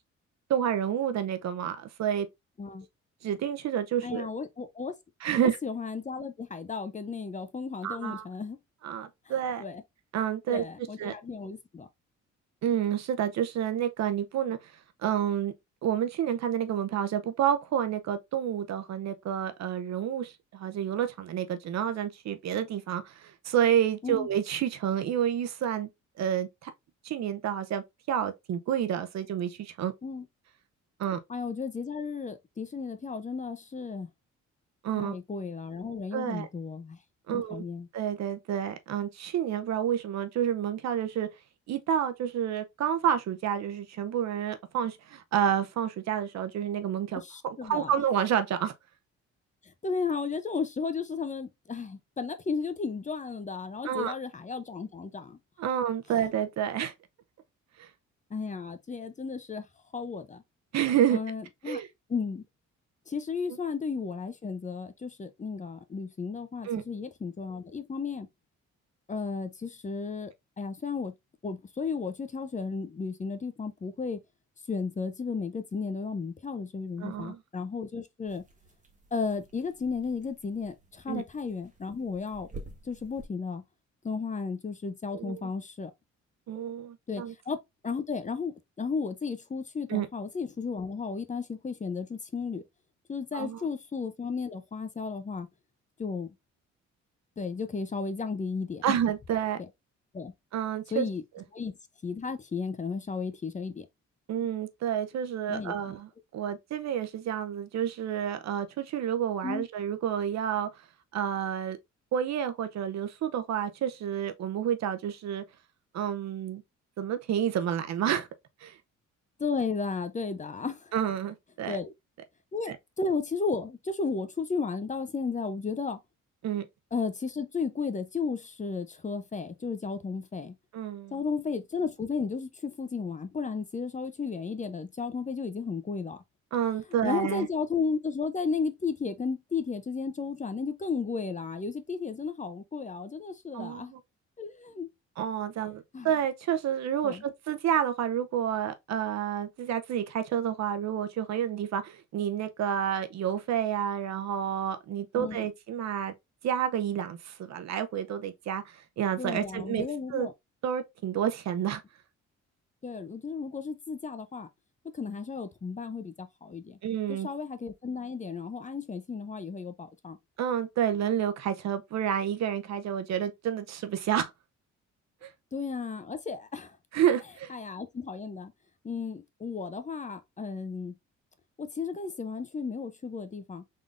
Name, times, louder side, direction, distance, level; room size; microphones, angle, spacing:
voice 1, 0.5-2.3 3.2-4.3 5.2-5.6 7.8-8.3 8.8-9.6 10.1-10.6 11.0-11.1 12.6-14.6 15.0-15.5 15.8-25.9 26.2-26.7 27.0-29.9 31.0-31.2 34.8-35.2 36.1-36.5 37.3-37.6 37.9-41.3 41.7-48.7 53.8-54.1 55.6-56.9 57.8-57.9 60.7-61.2 61.7-61.9 66.6-66.8 77.0-77.4 81.1-81.2 85.1-85.5 86.5-87.3 89.9-90.1 93.3-93.6 98.8-99.6 100.5-101.1 101.4-101.5 104.3-110.7 111.1-111.8 112.1-115.4 115.9-116.6 117.0-118.3 118.6-118.8 120.9-121.8 122.7-122.8 126.4-126.7 130.7-131.2 136.5-137.5 143.5-144.0 145.2-156.1 156.4-159.9 160.1-160.3 160.6-161.8 166.8-167.3 170.4-174.3 175.2-175.3 176.9-177.5, right 9 dB, 65° right, 0.7 m, -29 dB
voice 2, 4.0-4.9 5.3-8.6 9.6-9.8 10.5-11.9 24.0-24.3 30.0-30.3 31.3-34.1 35.0-37.0 37.3-37.9 47.1-47.9 49.6-55.4 58.3-59.7 59.9-60.4 61.1-61.8 62.1-62.5 63.1-68.3 69.1-71.1 71.4-74.2 74.7-78.4 79.1-82.5 82.8-83.6 84.0-85.9 87.1-87.6 87.8-92.6 93.1-95.5 96.0-96.3 97.4-99.0 99.6-99.7 100.1-100.3 100.9-101.2 101.5-101.8 102.0-103.9 105.5-105.7 109.4-109.7 119.4-120.9 121.7-121.9 122.5-126.0 126.9-130.5 131.1-136.2 137.0-143.9 144.4-144.9 145.9-146.1 147.0-147.2 155.2-155.4 159.2-160.3 162.8-164.5 164.9-166.8 167.1-170.2 175.5-176.8 177.5-178.5 178.8-180.9 181.6-183.6, left 5 dB, 25° left, 0.6 m, -34 dB
sound 1, 78.3-83.3, right 2 dB, 25° right, 1.3 m, -50 dB
3.7 x 3.6 x 2.5 m
cardioid pair, 90°, 30 cm